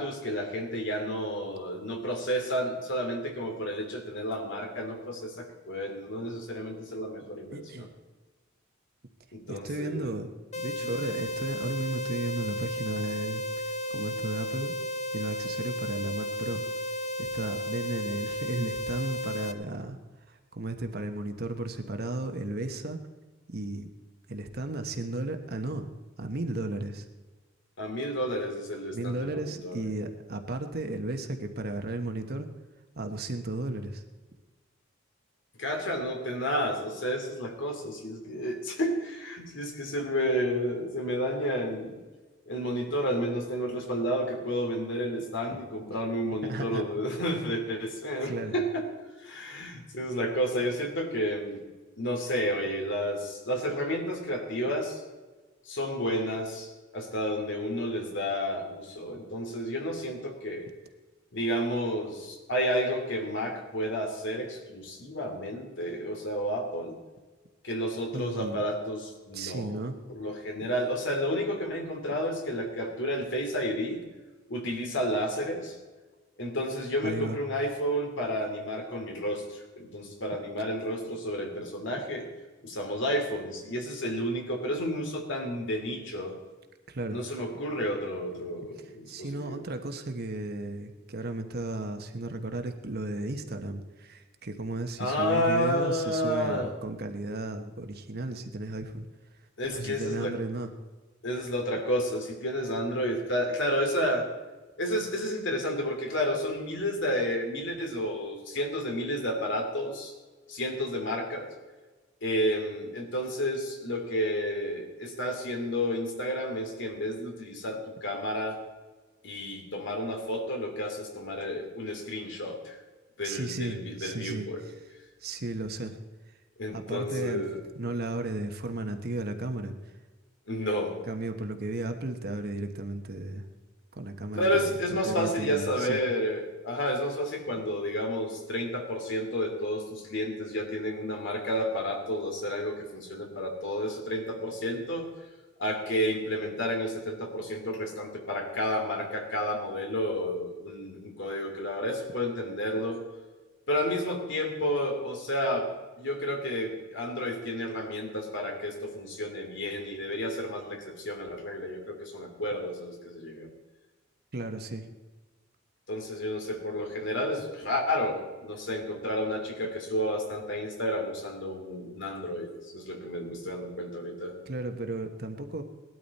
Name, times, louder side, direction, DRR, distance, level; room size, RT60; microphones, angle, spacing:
voice 1, 0.0-7.9 9.3-10.1 10.8-11.0 27.8-29.8 35.6-42.0 42.5-48.9 49.2-51.6 52.0-55.0 55.7-60.7 61.3-67.0 67.6-69.7 70.1-74.0 74.5-75.8 76.4-82.3 82.6-86.4 87.1-89.6 95.0-96.7 99.6-100.3 101.2-104.3 104.8-110.1 110.5-111.5 112.2-118.6 119.2-122.8 123.2-124.6 126.6-127.6 130.5-131.0 134.3-145.1 145.6-153.0 153.7-155.7 156.0-163.5 165.9-174.4, equal, 65° left, 3 dB, 2.8 m, -31 dB
voice 2, 7.5-7.9 9.5-14.7 15.1-16.6 17.2-20.0 20.3-23.0 23.5-23.9 24.3-25.9 26.2-27.1 28.9-32.5 32.9-34.0 45.5-45.6 46.4-46.8 48.2-48.5 68.1-68.6 69.3-70.0 77.0-77.4 86.9-87.2 88.8-99.1 99.6-100.7 123.2-124.5 125.2-126.0 126.7-127.4 127.7-129.7 131.1-133.4 134.0-136.0 164.3-164.8 174.5-175.6, right 2 dB, 50° right, 6 dB, 1.2 m, -34 dB
sound 1, 10.5-19.5, equal, 35° left, 0.7 m, -33 dB
18.5 x 12.5 x 4.2 m, 1.3 s
head